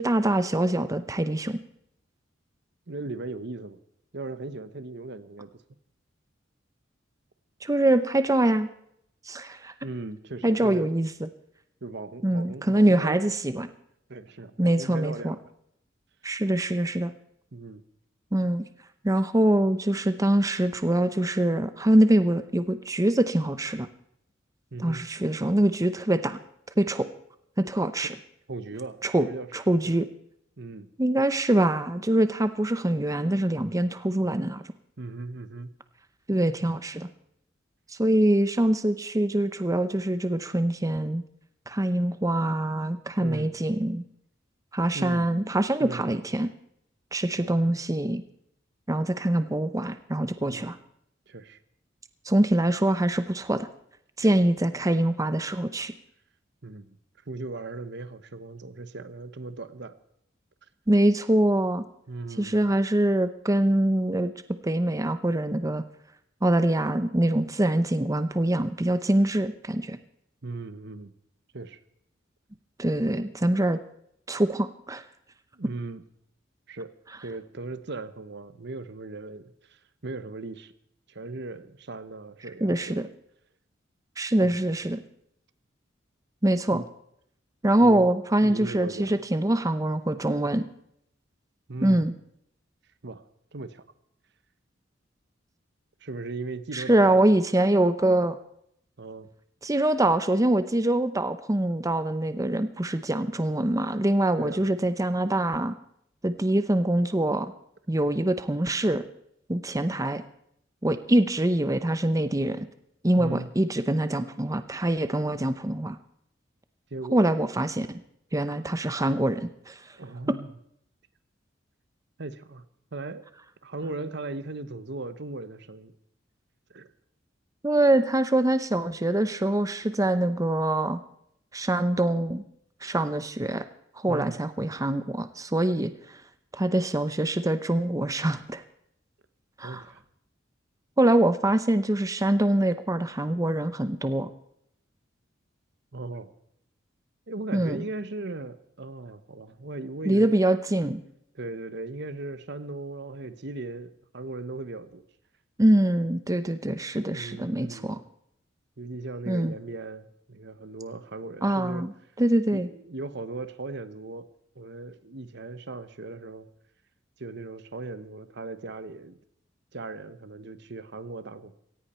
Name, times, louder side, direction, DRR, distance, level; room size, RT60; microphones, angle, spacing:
voice 1, 0.0-1.6 7.6-8.7 9.2-9.7 10.4-11.3 12.2-13.7 14.6-15.4 16.2-17.1 18.3-18.7 19.0-23.9 24.8-26.4 26.8-27.1 27.6-28.1 29.0-29.3 29.5-30.1 31.0-34.6 36.3-37.1 37.9-41.2 41.7-44.0 44.7-46.5 47.1-48.2 48.9-50.8 52.3-53.7 54.2-55.9 60.9-61.8 62.4-64.3 64.6-65.8 66.4-70.0 72.8-73.8 74.3-75.0 82.6-83.1 84.2-85.0 86.4-86.8 87.6-90.7 91.8-92.1 96.7-98.4 99.6-105.8 106.2-107.5 107.9-109.0 109.5-110.2 110.8-112.7 113.0-116.0 117.1-118.0 118.3-119.9 120.3-120.4 127.6-131.0 131.5-132.4 132.8-133.7 134.0-136.2 136.5-138.6 139.6-139.8 141.0-144.3 147.5-147.8 150.0-151.0 155.6-158.0 159.3-159.5 161.4-161.9 162.2-162.7, right 1 dB, 15° right, 11 dB, 0.8 m, -24 dB
voice 2, 2.9-3.8 4.1-5.6 9.8-10.9 11.8-13.2 14.1-15.3 17.5-17.8 24.7-25.1 28.5-29.5 29.8-29.9 30.6-30.9 35.0-35.7 43.2-43.5 44.9-45.3 45.8-46.1 47.4-47.5 50.4-50.7 51.3-51.6 54.3-54.4 56.6-57.0 57.3-59.9 62.1-62.7 70.4-71.1 71.5-71.8 72.9-73.3 75.5-76.0 76.7-76.9 77.2-80.7 81.1-83.1 84.4-84.5 86.7-86.8 87.8-88.1 88.4-89.1 91.7-92.1 93.0-93.2 93.5-93.8 96.0-97.2 99.0-99.3 104.4-104.6 113.2-113.5 116.9-117.2 120.0-120.5 122.2-122.6 122.9-123.2 123.6-125.9 126.7-126.9 134.1-134.4 139.6-140.0 145.9-146.3 147.3-150.3 151.3-155.0 157.1-158.0 158.8-161.9 162.5-164.3 164.5-166.5 167.2-169.2 169.7-171.5, right 3 dB, 60° right, 12 dB, 1.1 m, -38 dB
17.5 x 15.5 x 4.4 m, 0.71 s
head